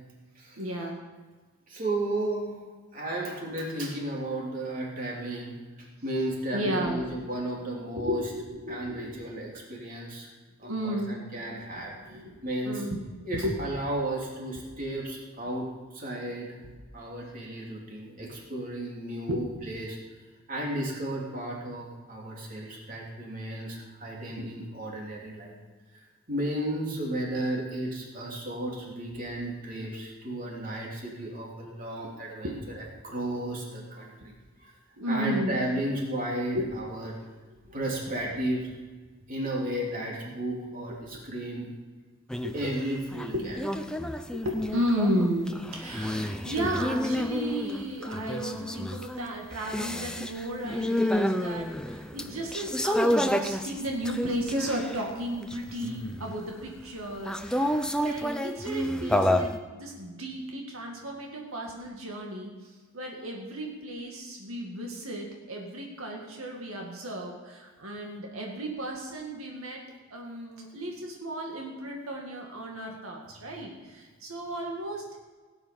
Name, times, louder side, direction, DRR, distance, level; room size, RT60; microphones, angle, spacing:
voice 1, 0.6-1.0 6.2-6.3 6.5-7.0 8.0-9.3 10.6-11.1 11.7-12.4 12.7-13.0 13.3-13.6 16.6-16.7 19.3-19.5 29.1-29.3 31.7-31.8 32.4-32.6 35.0-35.6 36.5-36.7 37.2-37.3 37.7-37.8 38.3-38.4 40.9-41.0 42.4-42.6 43.3-43.5 44.0-62.5 62.9-69.8 70.1-75.2, equal, 85° right, 0 dB, 2.1 m, -34 dB
voice 2, 1.7-2.6 2.9-5.5 6.0-8.2 8.7-10.3 10.6-12.1 12.4-12.8 13.2-15.7 15.9-16.6 16.9-20.0 20.5-25.5 26.3-34.1 34.6-34.7 35.1-37.2 37.7-38.7 39.3-41.7 42.5-43.6, right 1 dB, 40° right, -2 dB, 3.2 m, -33 dB
sound 1, 42.3-42.8 43.1-55.0 55.4-56.4 57.3-59.6, equal, 5° left, 0.6 m, -30 dB
17.5 x 9.7 x 5.4 m, 1.4 s
head